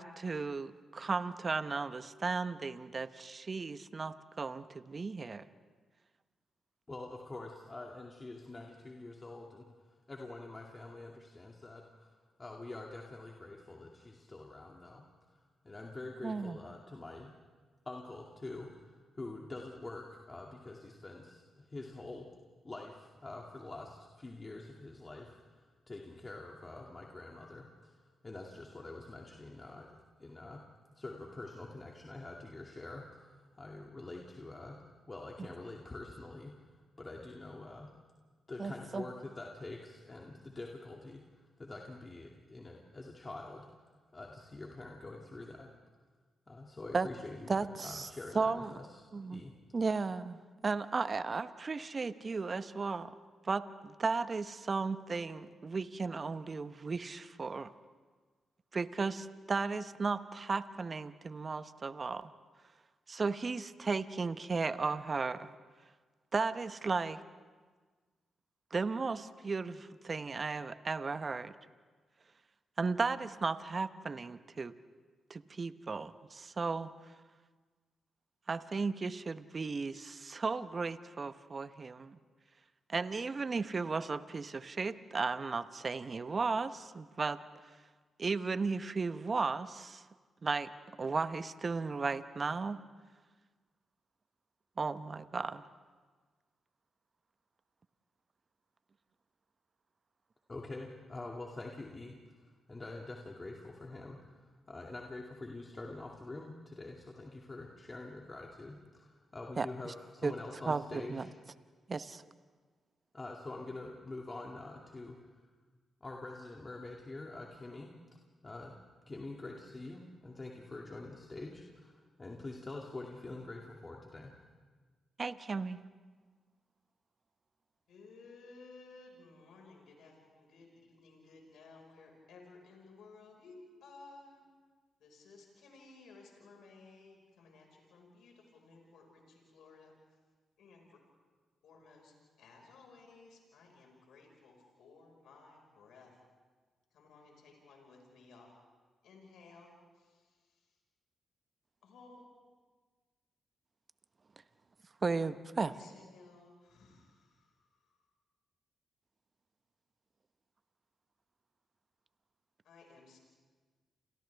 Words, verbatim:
to come to an understanding that she's not going to be here. Well, of course, uh, and she is ninety-two years old, and everyone in my family understands that. Uh, we are definitely grateful that she's still around, though. And I'm very grateful Mm. uh, to my uncle, too, who doesn't work uh, because he spends his whole life uh, for the last few years of his life taking care of uh, my grandmother. And that's just what I was mentioning uh, in uh, sort of a personal connection I had to your share. I relate to, uh, well, I can't relate personally, but I do know uh, the kind That's of so work that that takes and the difficulty that that can be in a, as a child uh, to see your parent going through that. Uh, so I that appreciate you uh, that's sharing that so with us. E. yeah, and I, I appreciate you as well. But that is something we can only wish for, because that is not happening to most of all. So he's taking care of her. That is like the most beautiful thing I have ever heard. And that is not happening to to people. So I think you should be so grateful for him. And even if he was a piece of shit, I'm not saying he was, but even if he was, like what he's doing right now, oh my God. Okay, uh, well, thank you, E. And I'm definitely grateful for him. Uh, and I'm grateful for you starting off the room today, so thank you for sharing your gratitude. Uh, we Yeah, do have someone should else on probably stage, not. Yes. uh, so I'm going to move on uh, to our resident mermaid here, uh, Kimmy. Uh, Kimmy, great to see you, and thank you for joining the stage. And please tell us, what are you feeling grateful for today? Hey, Kimmy. Good morning, good afternoon, good evening, good now, wherever in the world you are. This is Kimmy, your resident mermaid, coming at you from beautiful Newport Richey, Florida. And for foremost, as always, I am grateful for my breath. Come along and take one with me, y'all. Inhale, hold, For your breath. exhale. I am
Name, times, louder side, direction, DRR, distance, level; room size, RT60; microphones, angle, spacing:
voice 1, 0.0-5.4 16.2-16.6 38.6-39.0 46.9-47.1 47.5-48.1 48.3-48.7 49.1-49.4 49.7-53.1 53.4-57.7 58.7-62.3 63.1-65.5 66.3-67.2 68.7-71.5 72.8-74.7 75.3-76.9 78.5-82.2 82.9-87.4 88.2-90.0 90.4-90.7 91.0-92.8 94.8-95.6 109.6-109.9 110.2-110.3 110.7-111.3 111.9-112.2 125.2-125.8 155.0-155.7, right 4 dB, 45° right, 12 dB, 0.9 m, -35 dB
voice 2, 6.9-9.7 10.1-15.0 15.3-17.3 17.9-22.3 22.6-30.6 31.0-34.8 35.1-37.9 38.5-43.7 44.1-45.7 46.5-49.5 100.5-111.3 113.1-115.4 116.0-117.9 118.4-118.8 119.1-124.3, left 2 dB, 35° left, -1 dB, 2.4 m, -46 dB
voice 3, 127.9-134.4 135.0-139.9 140.6-141.0 141.6-146.1 146.9-148.5 149.0-150.7 151.8-152.2 155.6-158.0 162.6-163.2, left 3 dB, 75° left, 1 dB, 5.2 m, -57 dB
29.5 x 27.5 x 3.5 m, 1.4 s
hypercardioid pair, 40°, 0 cm